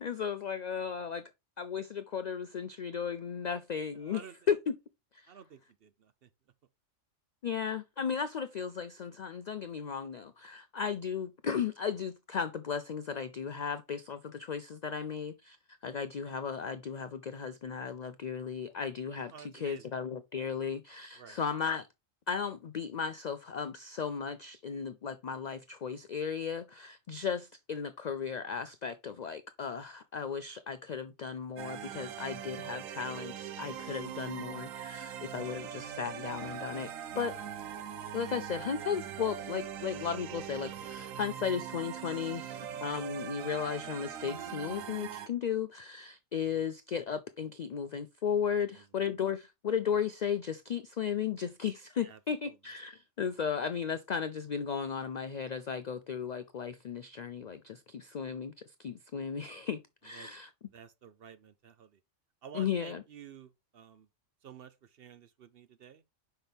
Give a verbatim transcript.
And so it's like, uh, like I wasted a quarter of a century doing No, I nothing. don't think I don't think you did nothing. No. Yeah, I mean that's what it feels like sometimes. Don't get me wrong though. I do I do count the blessings that I do have based off of the choices that I made. Like I do have a I do have a good husband that I love dearly. I do have Oh, two that's kids that I amazing. love dearly. So Right. I'm not I don't beat myself up so much in the like my life choice area, just in the career aspect of like, uh, I wish I could have done more because I did have talents. I could have done more if I would have just sat down and done it. But like I said, hindsight's well, like like a lot of people say, like hindsight is twenty twenty. Um, you realize your mistakes, and the only thing that you can do is get up and keep moving forward. What did Dor what did Dory say? Just keep swimming, just keep swimming. Absolutely. And so I mean that's kind of just been going on in my head as I go through like life in this journey, like just keep swimming, just keep swimming. And that's that's the right mentality. I want to thank Yeah. you um, so much for sharing this with me today.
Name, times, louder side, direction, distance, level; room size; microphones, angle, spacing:
voice 1, 0.0-1.2 1.6-4.7 5.1-5.3 7.4-15.6 15.8-21.9 22.3-37.3 38.1-58.5 58.8-60.5 62.5-63.0, left 7 dB, 85° left, 0.3 m, -35 dB
voice 2, 4.0-4.4 5.3-6.3 19.3-19.8 21.2-21.4 42.5-42.7 46.4-46.7 48.7-48.9 52.0-52.2 52.5-52.6 60.1-60.3 60.6-62.0 62.4-64.1 64.4-66.0, right 7 dB, 55° right, 0.7 m, -51 dB
sound 1, 31.6-45.3, right 9 dB, 85° right, 1.1 m, -41 dB
5.8 x 5.4 x 3.4 m
omnidirectional pair, 1.3 m